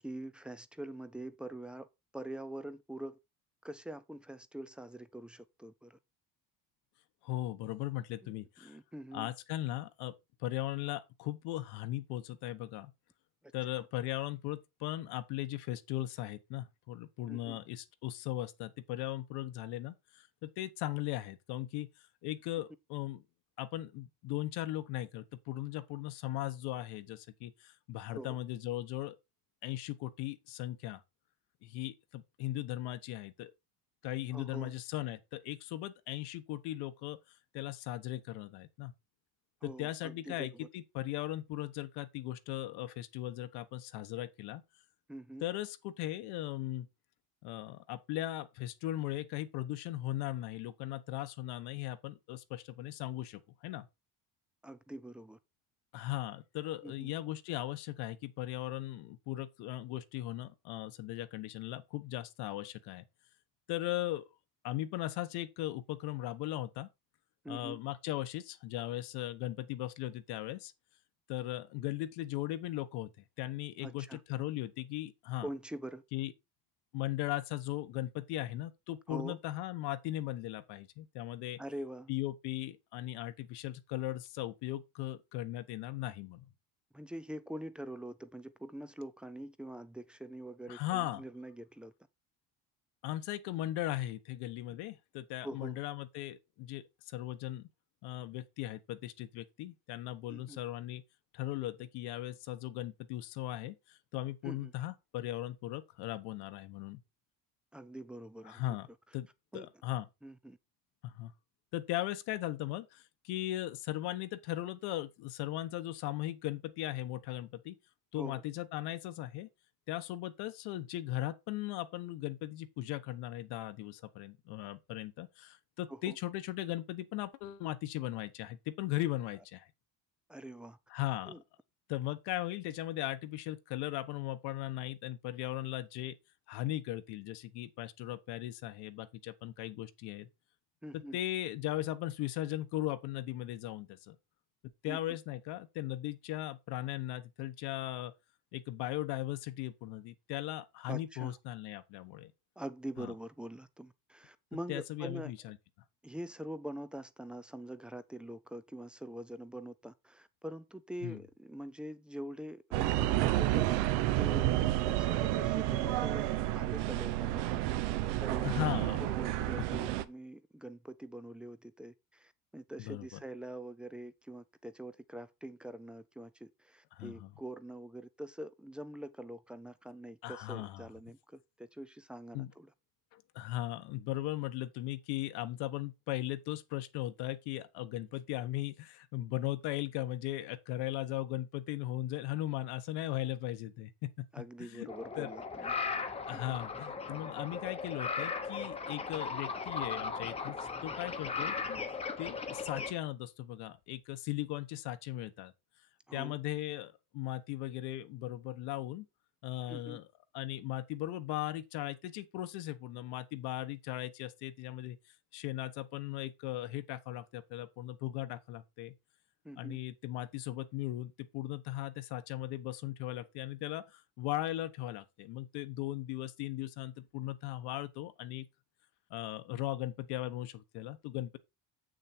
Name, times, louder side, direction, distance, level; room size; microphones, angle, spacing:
voice 1, 0.0-1.9 2.1-3.2 3.6-6.0 8.2-9.3 17.3-17.6 28.1-28.4 34.3-34.7 39.6-40.7 45.1-45.5 54.6-55.4 56.8-57.1 67.4-67.8 73.8-74.2 75.4-76.0 79.1-79.4 81.6-82.1 86.9-91.9 95.4-95.8 100.3-100.6 104.4-104.7 107.7-108.6 109.5-109.7 110.2-110.6 118.2-118.4 125.9-126.2 130.3-130.8 131.3-131.4 140.8-141.2 144.9-145.0 150.9-151.3 152.6-155.3 156.0-163.7 164.0-166.3 166.5-167.6 168.2-182.7 194.3-195.8 196.3-196.4 206.1-206.4 209.7-210.0 219.4-219.8, right 1 dB, 5° right, 0.4 m, -44 dB
voice 2, 7.2-8.8 9.1-10.1 10.4-12.9 13.5-21.9 22.2-23.2 23.6-29.1 29.6-31.0 31.6-33.5 34.0-37.2 37.5-38.9 39.6-44.6 45.4-46.9 47.4-53.9 55.9-63.1 63.7-64.3 64.6-66.9 67.5-70.7 71.3-73.1 73.4-75.5 76.1-76.3 76.9-81.6 82.1-86.4 90.7-91.2 93.0-97.7 98.0-101.0 101.3-107.0 108.4-108.9 109.1-109.3 109.5-110.1 111.0-111.3 111.7-117.8 118.1-119.5 119.9-129.7 130.9-131.3 131.9-136.2 136.5-140.3 140.9-144.2 144.8-148.1 148.5-152.3 153.0-153.1 154.7-155.5 161.0-161.2 168.4-169.0 172.8-173.2 176.9-177.3 180.2-180.9 182.3-182.5 183.1-194.1 194.6-194.9 195.2-195.3 196.2-200.6 200.8-201.8 202.2-205.5 206.1-209.0 209.4-210.1 210.3-215.0 215.3-218.9 219.6-228.5 229.1-231.4, left 15 dB, 70° left, 1.2 m, -38 dB
sound 1, 162.7-170.0, right 15 dB, 75° right, 0.9 m, -30 dB
sound 2, 194.9-202.9, left 5 dB, 15° left, 0.9 m, -37 dB
8.2 x 6.4 x 4.4 m
cardioid pair, 170°, 41 cm